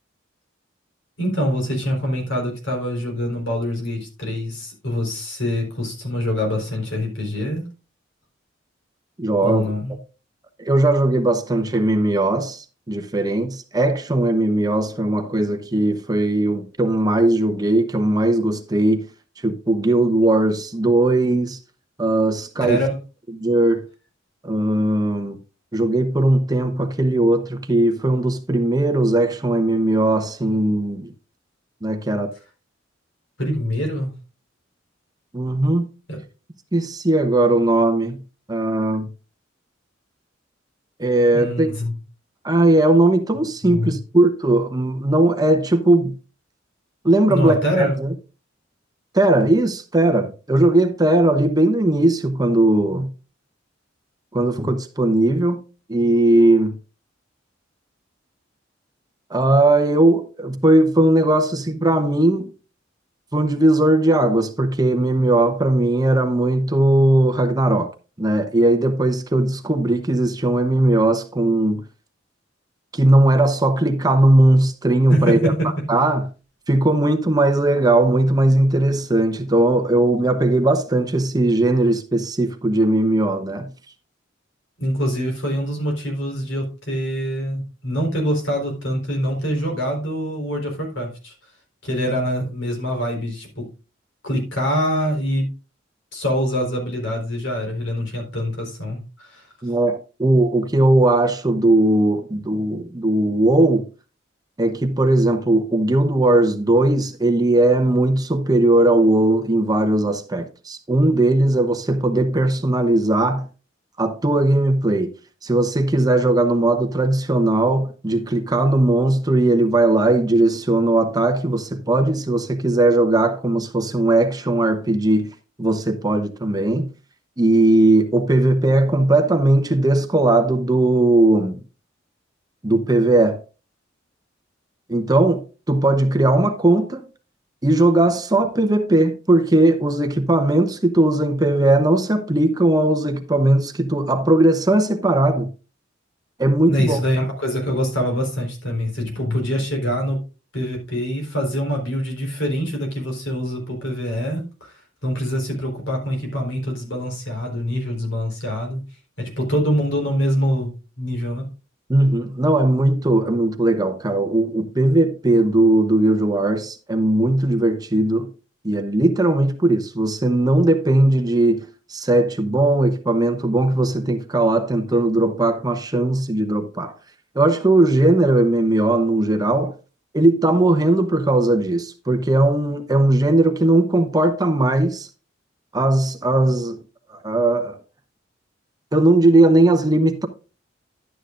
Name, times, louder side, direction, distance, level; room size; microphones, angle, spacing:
voice 1, 1.2-7.7 9.4-9.9 22.6-23.0 33.4-34.1 36.1-36.2 41.3-41.9 43.6-43.9 47.3-47.9 75.1-75.8 84.8-91.3 91.8-93.6 94.2-95.5 96.1-99.5 146.7-150.2 150.5-154.7 155.0-158.8 159.2-160.7 161.0-161.5, equal, 75° left, 4.3 m, -24 dB
voice 2, 9.2-9.7 10.6-19.0 19.4-21.6 22.0-22.8 23.3-23.8 24.4-25.4 25.7-31.1 31.8-32.3 35.3-35.8 36.7-38.2 38.5-39.1 41.0-41.7 42.4-46.1 47.0-48.1 49.1-53.1 54.3-55.6 55.9-56.7 59.3-62.5 63.3-67.9 68.2-71.8 72.9-75.5 75.9-76.3 76.7-83.7 99.6-103.9 104.6-113.5 114.0-115.1 115.4-125.3 125.6-126.9 127.4-131.6 132.6-133.4 134.9-135.4 135.7-137.1 137.6-145.5 146.4-147.0 161.9-168.3 168.6-171.6 171.9-176.9 177.3-179.7 180.1-185.1 185.7-186.8 187.2-187.8 188.9-190.3, right 2 dB, 20° right, 0.9 m, -18 dB
11.5 x 9.0 x 2.5 m
head